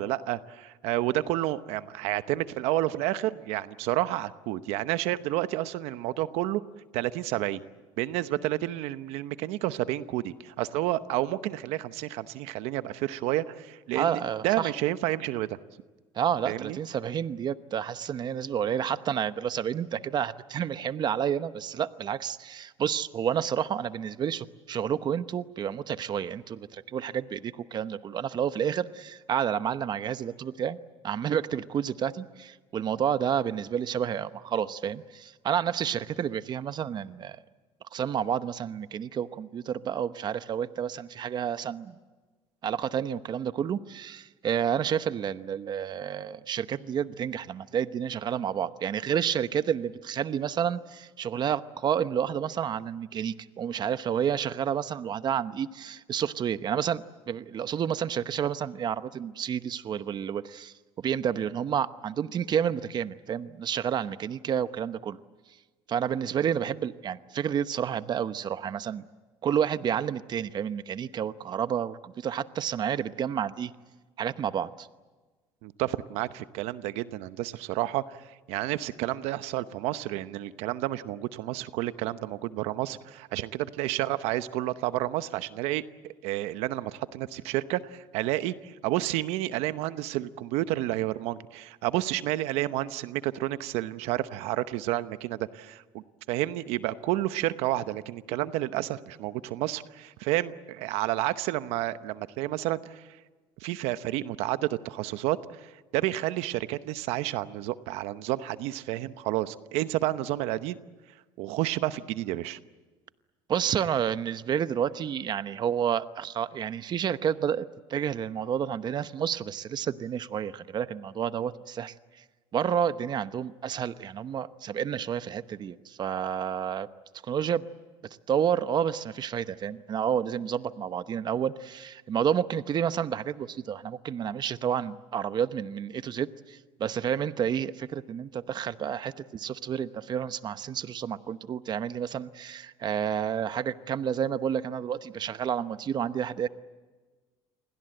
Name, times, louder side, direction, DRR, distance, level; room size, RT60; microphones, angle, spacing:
voice 1, 0.0-6.6 6.9-7.6 8.0-15.6 16.5-16.8 75.6-78.2 78.5-103.0 103.6-110.8 111.4-112.6, right 15 dB, 85° right, 13 dB, 0.9 m, -30 dB
voice 2, 13.9-14.7 16.1-30.8 31.0-37.4 37.9-41.9 42.6-65.2 65.9-69.0 69.4-73.7 74.2-74.9 113.5-121.9 122.5-126.9 127.2-127.6 128.3-146.5, right 8 dB, 45° right, 13 dB, 0.9 m, -30 dB
29.0 x 22.0 x 7.8 m, 1.3 s
cardioid pair, 110°, 10 cm